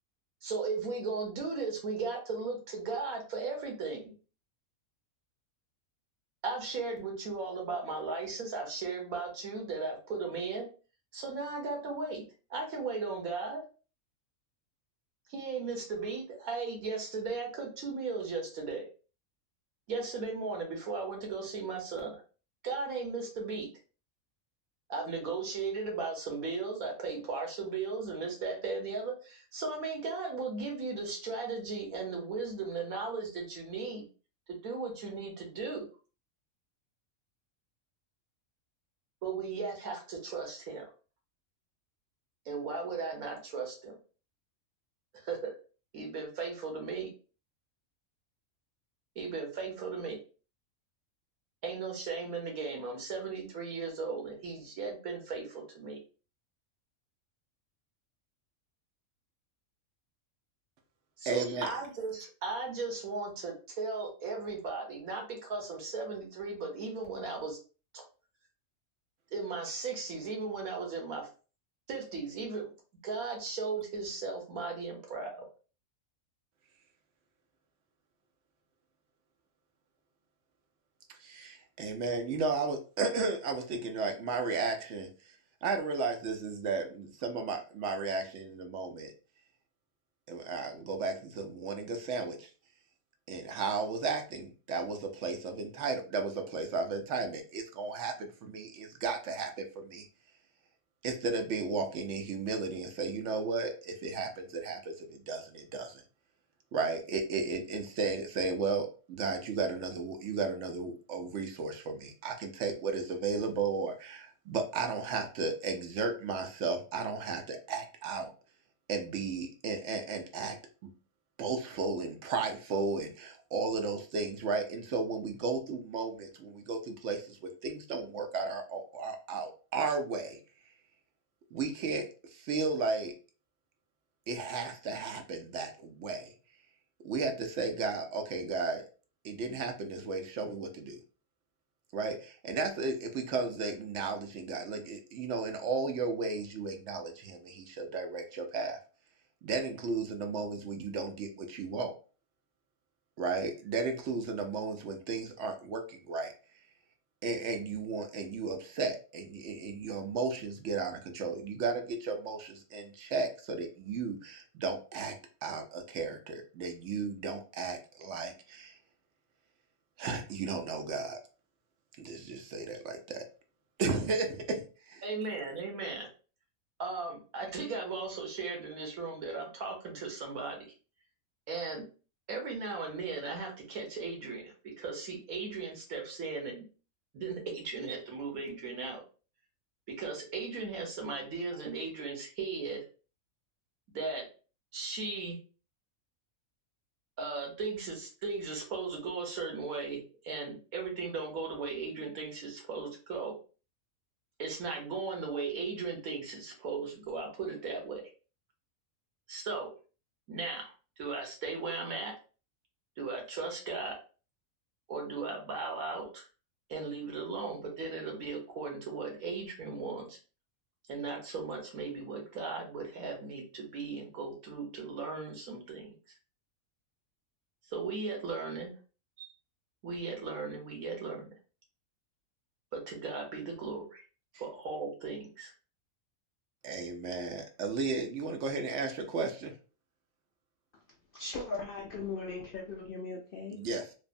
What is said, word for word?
So if we're going to do this, we got to look to God for everything. I've shared with you all about my license. I've shared about you that I've put them in. So now I got to wait. I can wait on God. He ain't missed a beat. I ate yesterday. I cooked two meals yesterday. Yesterday morning before I went to go see my son. God ain't missed a beat. I've negotiated about some bills. I paid partial bills and this, that, that, and the other. So, I mean, God will give you the strategy and the wisdom, the knowledge that you need to do what you need to do. But we yet have to trust him. And why would I not trust him? He's been faithful to me. He's been faithful to me. Ain't no shame in the game. I'm seventy-three years old and he's yet been faithful to me. So Amen. I just, I just want to tell everybody, not because I'm seventy-three, but even when I was in my sixties, even when I was in my fifties, even God showed himself mighty and proud. Amen. You know, I was I was thinking like my reaction. I hadn't realized this is that some of my my reaction in the moment. And I can go back to wanting a sandwich and how I was acting. That was a place of entitle. That was a place of entitlement. It's gonna happen for me. It's got to happen for me. Instead of being walking in humility and say, you know what? If it happens, it happens. If it doesn't, it doesn't. Right? It, it, it instead of saying, well, God, you got another, you got another a resource for me. I can take what is available, or, but I don't have to exert myself. I don't have to act out and be and, and, and act boastful and prideful and all of those things, right? And so when we go through moments, when we go through places where things don't work out our our our, our way, we can't feel like it has to happen that way. We have to say, God, okay, God, it didn't happen this way. Show me what to do, right? And that's it becomes acknowledging God. Like, you know, in all your ways you acknowledge him and he shall direct your path. That includes in the moments when you don't get what you want, right? That includes in the moments when things aren't working right. And, and you want and you upset and, and your emotions get out of control. You got to get your emotions in check so that you don't act out of character, that you don't act like you don't know God. Just just say that like that. Amen. Amen. Um, I think I've also shared in this room that I'm talking to somebody, and every now and then I have to catch Adrian because see, Adrian steps in and then Adrian had to move Adrian out because Adrian has some ideas in Adrian's head that she uh, thinks it's, things are supposed to go a certain way, and everything don't go the way Adrian thinks it's supposed to go. It's not going the way Adrian thinks it's supposed to go. I'll put it that way. So now, do I stay where I'm at? Do I trust God? Or do I bow out and leave it alone? But then it'll be according to what Adrian wants and not so much maybe what God would have me to be and go through to learn some things. So we yet learning, we yet learning, we yet learning. But to God be the glory for all things. Amen. Aaliyah, you want to go ahead and ask your question? Sure. Hi, good morning. Can everyone hear me okay? Yes.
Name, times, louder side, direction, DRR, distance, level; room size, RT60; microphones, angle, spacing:
voice 1, 0.4-4.1 6.4-10.7 11.1-12.2 12.5-13.6 15.3-18.9 19.9-22.2 22.6-23.7 24.9-34.1 34.6-35.8 39.2-40.8 42.4-44.0 45.1-45.5 45.9-47.1 49.1-50.2 51.6-56.0 61.2-67.6 67.9-68.0 69.3-71.3 71.9-72.7 73.0-75.5 175.0-176.1 176.8-180.7 181.5-181.9 182.3-186.7 187.1-189.0 189.9-192.8 193.9-194.2 194.7-195.4 197.2-203.4 204.4-208.0 209.3-209.7 210.3-210.7 211.0-212.1 213.0-214.0 214.9-216.3 216.7-220.2 220.9-225.9 227.7-228.7 229.2-229.3 229.8-231.3 232.7-234.0 234.4-235.5, right 4 dB, 80° right, 1 dB, 1.4 m, -37 dB
voice 2, 61.3-61.7 81.2-85.4 85.6-89.1 90.3-92.5 93.3-100.1 101.0-106.0 106.7-118.3 118.9-120.9 121.4-130.4 131.5-133.1 134.3-136.3 137.0-138.8 139.2-141.0 141.9-148.8 149.4-152.0 153.2-156.3 157.2-165.2 165.4-168.8 170.0-171.2 172.0-173.3 173.8-175.0 236.6-239.5 243.5-243.9, right 4 dB, 65° right, 6 dB, 0.8 m, -34 dB
voice 3, 241.1-243.6, left 3 dB, 75° left, 1 dB, 0.5 m, -38 dB
3.3 x 2.0 x 2.4 m, 0.35 s
omnidirectional pair, 1.5 m